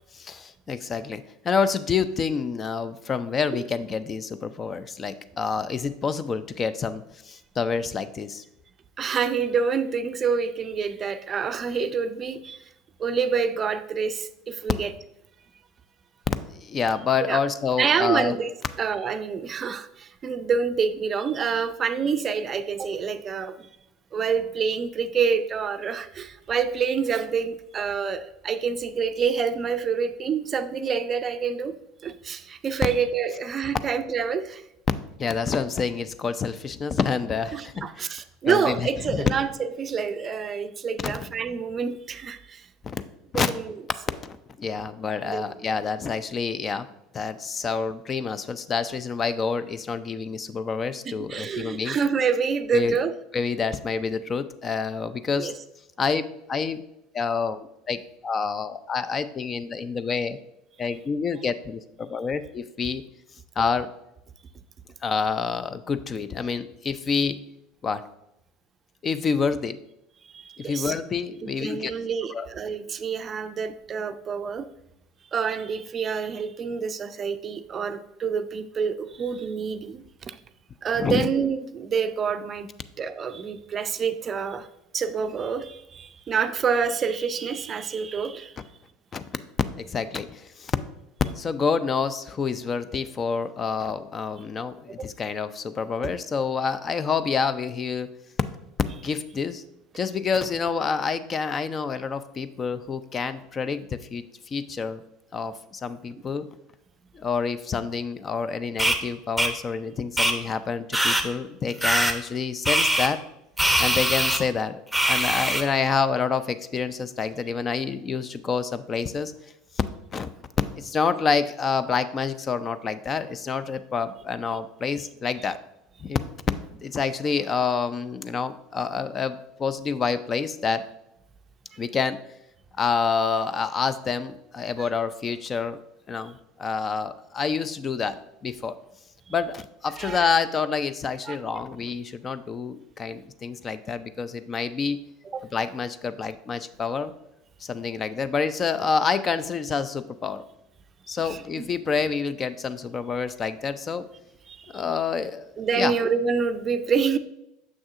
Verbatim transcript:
Exactly. And also, do you think uh, from where we can get these superpowers? Like, uh, is it possible to get some powers like this? I don't think so. We can get that. Uh, it would be only by God grace if we get. Yeah, but Yeah, I also, am uh, one this. Uh, I mean, don't take me wrong. Uh, funny side, I can say, like uh, while playing cricket or while playing something, uh, I can secretly help my favorite team. Something like that I can do if I get a time travel. yeah, that's what I'm saying. It's called selfishness, and uh, No, probably, it's uh, not selfish. Like uh, it's like a fan moment. Feelings. yeah, but uh, yeah, that's actually, yeah, that's our dream as well. So that's the reason why God is not giving these superpowers to uh, human beings. Maybe the maybe, truth. maybe that's might be the truth, uh, because Yes. i i uh, like uh, I, I think in the in the way, like, we will get the superpowers if we are uh, good to it. I mean, if we what if we worth it, if we Yes, worthy, we will get the genuinely, superpower. uh, if we have that uh, power, uh, and if we are helping the society or to the people who needy, uh, then their God might uh, be blessed with uh, superpower, not for selfishness, as you told. Exactly. So God knows who is worthy for uh um no this kind of superpower. So uh, I hope, yeah, we, he will gift this, just because, you know, i I can I know a lot of people who can predict the fut- future of some people, or if something or any negative powers or anything, something happened to people, they can actually sense that, and they can say that. And I, even I have a lot of experiences like that. Even I used to go some places. It's not like uh, black magics or not like that. It's not a pub, you know, place like that. It, it's actually, um, you know, a, a a positive vibe place that we can uh, ask them about our future. You know, uh, I used to do that before, but after that I thought, like, it's actually wrong. We should not do kind things like that, because it might be a black magic or black magic power, something like that. But it's a uh, I consider it as a superpower. So if we pray, we will get some superpowers like that. So uh, Then yeah, everyone would be praying.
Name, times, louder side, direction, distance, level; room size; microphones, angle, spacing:
voice 1, 0.1-8.4 16.5-18.4 35.2-38.1 38.5-39.2 41.0-41.2 42.8-43.0 43.3-43.5 44.2-46.9 47.1-52.0 52.7-52.9 53.3-55.5 56.0-56.2 56.5-56.8 57.1-60.4 60.8-63.0 63.6-63.9 65.0-67.4 67.8-68.0 69.0-69.8 70.6-71.9 72.3-72.5 81.0-81.3 89.1-89.2 89.8-90.8 91.4-98.1 99.0-99.6 99.9-105.0 105.3-106.5 107.1-113.2 113.8-119.3 120.1-120.3 120.8-125.6 126.0-126.2 126.8-130.9 131.8-132.2 132.8-135.8 136.1-138.8 139.3-145.0 145.5-147.1 147.6-150.4 151.1-154.1 154.7-155.5 155.8-155.9, left 5 dB, 35° left, 0.4 m, -28 dB
voice 2, 9.0-12.6 13.0-14.9 17.2-17.4 17.8-18.5 18.8-23.7 24.1-34.6 37.5-42.6 43.3-43.8 45.2-45.4 51.1-53.1 55.4-55.5 70.2-70.9 71.4-74.7 75.3-80.4 80.8-82.7 83.0-84.7 84.9-88.5 95.0-95.1 139.3-139.4 140.0-140.2 141.3-141.4 145.3-145.4 151.1-151.7 154.5-154.8 155.6-157.2, right 6 dB, 35° right, 0.4 m, -27 dB
sound 1, 108.8-109.0 109.4-109.5 110.2-110.3 110.9-111.2 111.8-112.1 112.6-113.1 113.6-114.4 114.9-115.6, right 1 dB, ahead, 0.8 m, -22 dB
6.6 x 6.0 x 2.5 m
hypercardioid pair, 80°, 0 cm